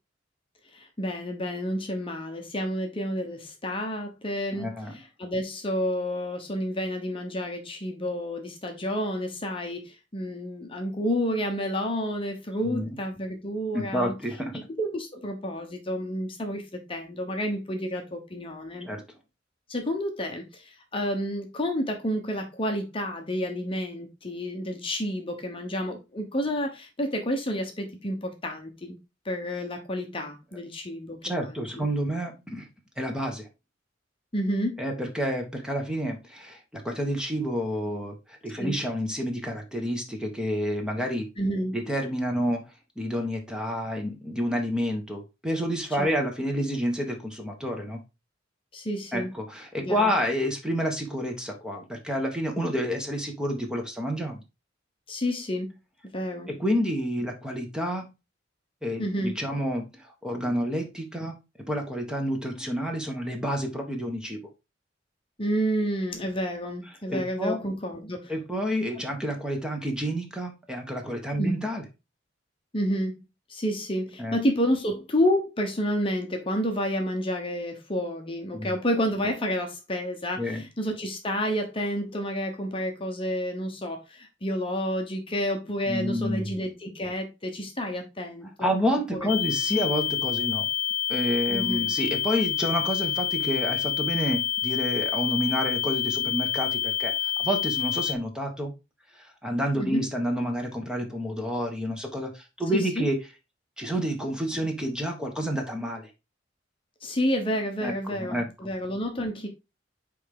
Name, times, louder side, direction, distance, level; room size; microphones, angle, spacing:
voice 1, 0.7-14.1 14.7-18.9 19.7-29.0 29.2-31.9 34.3-34.8 38.6-38.8 41.4-41.7 46.0-46.1 48.7-49.3 49.8-50.1 55.1-55.7 56.1-56.5 59.0-59.4 65.4-68.3 71.4-71.6 72.7-73.2 73.5-88.8 89.1-89.4 91.5-91.9 99.8-100.1 102.7-103.1 107.0-109.5, equal, 30° left, 1.0 m, -30 dB
voice 2, 4.5-5.0 12.6-12.8 13.7-14.6 18.8-19.0 31.2-32.7 33.0-33.4 34.8-38.1 38.4-41.3 41.7-42.6 43.0-48.0 49.1-54.4 56.5-58.0 58.8-59.8 60.2-61.4 61.7-64.4 67.1-67.6 68.3-71.8 74.2-74.4 78.5-78.7 80.4-80.6 85.9-86.4 88.6-90.7 91.1-97.1 97.4-98.7 99.4-102.3 102.6-103.2 103.8-106.0 107.8-107.9 108.2-108.5, equal, 5° right, 1.3 m, -29 dB
sound 1, 89.3-98.1, left 10 dB, 55° left, 1.0 m, -28 dB
9.0 x 3.4 x 3.6 m
head